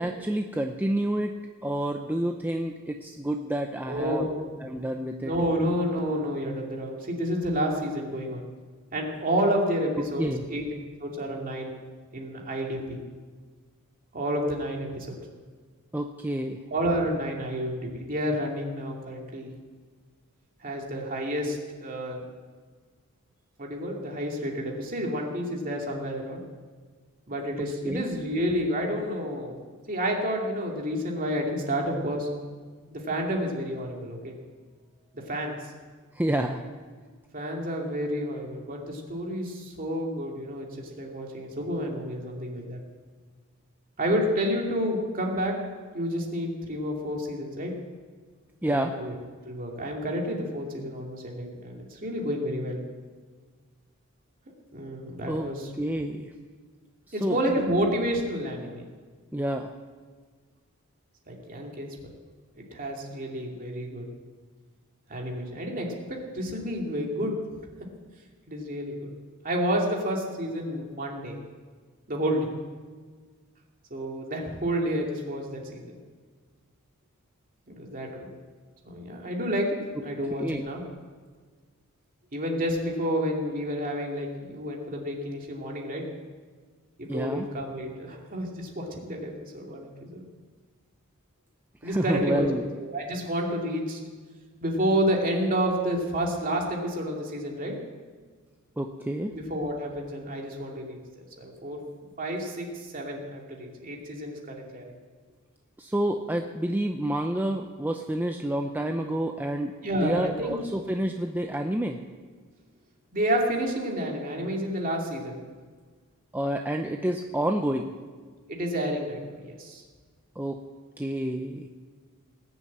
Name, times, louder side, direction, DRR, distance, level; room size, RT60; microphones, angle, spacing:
voice 1, 0.0-1.4 1.6-4.3 4.6-5.3 10.0-10.5 15.9-16.6 27.8-28.0 36.1-36.6 48.6-49.0 55.3-55.5 55.8-56.3 57.2-57.6 59.3-59.7 80.4-80.7 87.1-87.5 91.8-92.7 98.8-99.3 105.8-109.8 110.0-112.0 116.3-118.0 120.4-120.6 121.0-121.7, right 1 dB, 10° right, 4 dB, 0.6 m, -29 dB
voice 2, 3.9-4.5 5.2-8.4 8.9-10.7 11.0-11.7 12.1-13.0 14.1-15.2 16.7-19.5 20.6-22.2 23.6-26.4 27.3-29.6 29.9-32.3 32.9-34.3 35.3-35.6 37.3-42.8 44.0-45.5 45.9-47.7 48.7-49.1 49.5-52.8 54.7-55.7 57.1-58.8 61.3-61.9 62.6-64.1 65.1-67.4 68.5-68.9 69.4-71.4 72.1-72.5 73.9-75.9 77.7-78.3 78.8-80.8 82.3-86.0 87.0-90.3 91.8-92.4 92.8-94.0 94.6-97.7 99.3-101.8 102.2-104.9 109.8-110.6 113.1-115.4 118.5-119.8, equal, 40° right, 0 dB, 2.7 m, -30 dB
19.0 x 7.4 x 8.6 m, 1.5 s
head